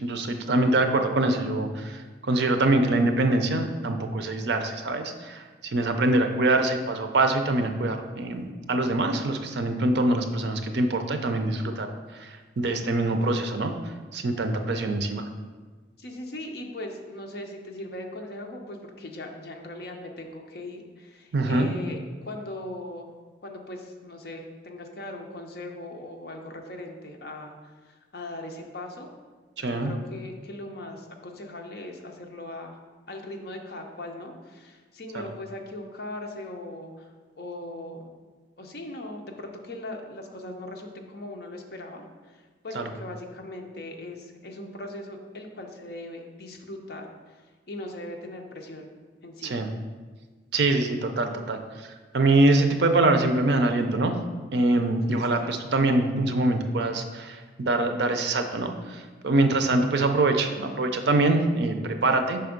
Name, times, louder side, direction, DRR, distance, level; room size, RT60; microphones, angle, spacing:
voice 1, 0.0-13.7 14.1-15.2 21.3-21.7 29.6-29.9 42.7-42.9 49.4-49.7 50.5-54.2 54.5-62.4, right 2 dB, 65° right, 6 dB, 0.5 m, -24 dB
voice 2, 16.0-23.1 23.4-29.1 29.6-32.8 33.1-37.1 37.4-38.1 38.6-48.9 49.2-49.6 55.1-55.6, left 1 dB, 55° left, 3 dB, 0.7 m, -39 dB
5.8 x 3.4 x 5.1 m, 1.4 s
head